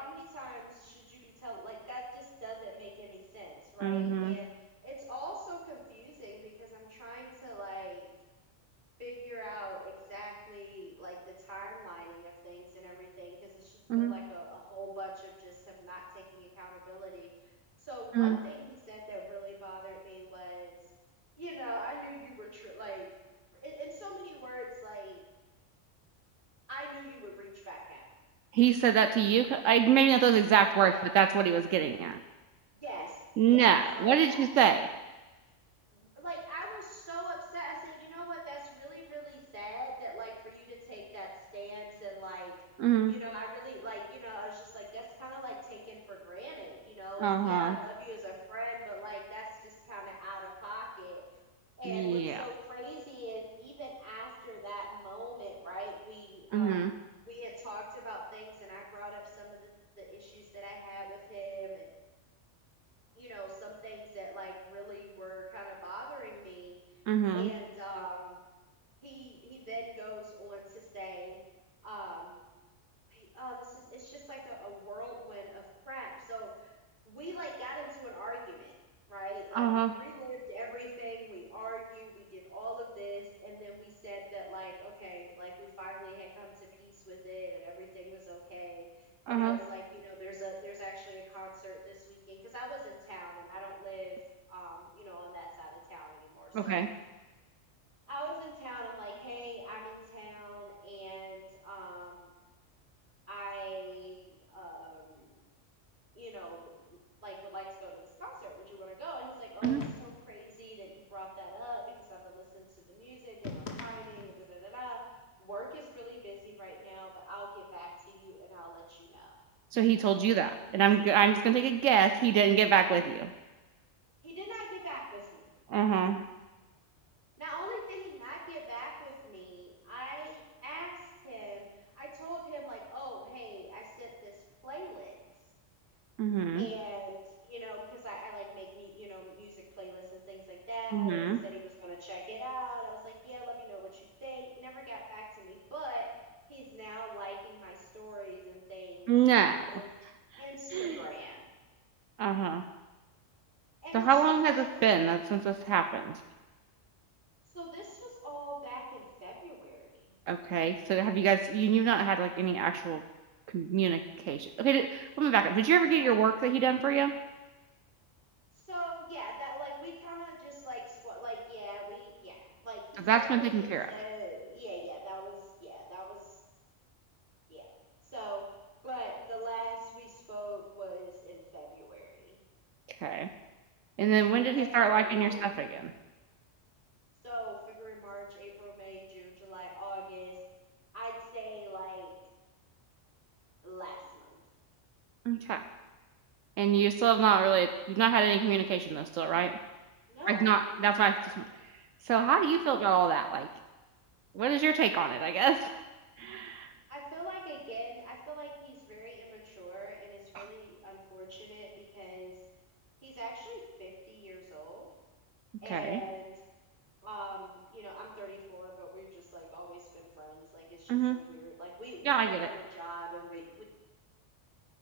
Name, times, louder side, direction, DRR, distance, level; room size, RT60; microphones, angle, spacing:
voice 1, 0.0-4.5 4.8-8.1 9.0-17.5 17.8-20.8 21.4-23.1 23.5-25.2 26.7-28.1 30.8-31.0 32.7-33.2 33.5-34.6 35.9-42.5 43.1-51.2 51.8-56.9 57.3-59.7 60.0-61.9 63.2-66.8 67.3-68.4 69.0-71.4 71.8-72.4 73.1-76.7 77.1-78.7 79.1-86.5 86.8-94.2 94.5-96.8 98.1-102.3 103.3-105.4 106.1-115.0 115.4-119.4 119.9-120.6 124.2-125.5 127.4-134.3 134.6-135.2 136.5-146.1 146.5-149.1 149.7-149.9 150.4-151.5 153.8-154.8 157.5-160.1 165.9-166.3 168.7-176.3 177.5-177.7 178.1-178.5 178.8-182.4 184.6-185.5 187.2-190.4 190.9-192.1 193.6-194.4 200.1-200.6 201.2-201.3 202.7-202.8 206.9-212.4 213.0-214.9 215.6-216.4 217.0-223.6, right 1 dB, 40° right, -5 dB, 3.7 m, -43 dB
voice 2, 3.8-4.4 13.9-14.1 18.1-18.4 28.5-32.2 33.4-34.8 42.8-43.1 47.2-47.8 51.9-52.4 56.5-56.9 67.1-67.5 79.5-79.9 89.3-89.6 96.5-96.9 109.6-109.8 119.7-123.3 125.7-126.2 136.2-136.7 140.9-141.4 149.1-149.6 150.7-151.0 152.2-152.6 153.9-156.2 160.3-163.0 163.5-167.1 173.1-173.8 183.0-183.3 184.0-185.9 195.3-195.6 196.6-199.5 200.3-201.4 202.0-203.5 204.3-205.8 206.2-206.7 210.3-210.5 215.7-216.0 220.9-221.2 222.1-222.5, right 9 dB, 90° right, 8 dB, 1.1 m, -26 dB
sound 1, 109.6-110.4 113.4-114.5, left 4 dB, 60° left, 1.5 m, -42 dB
9.9 x 8.5 x 9.7 m, 1.1 s
omnidirectional pair, 1.3 m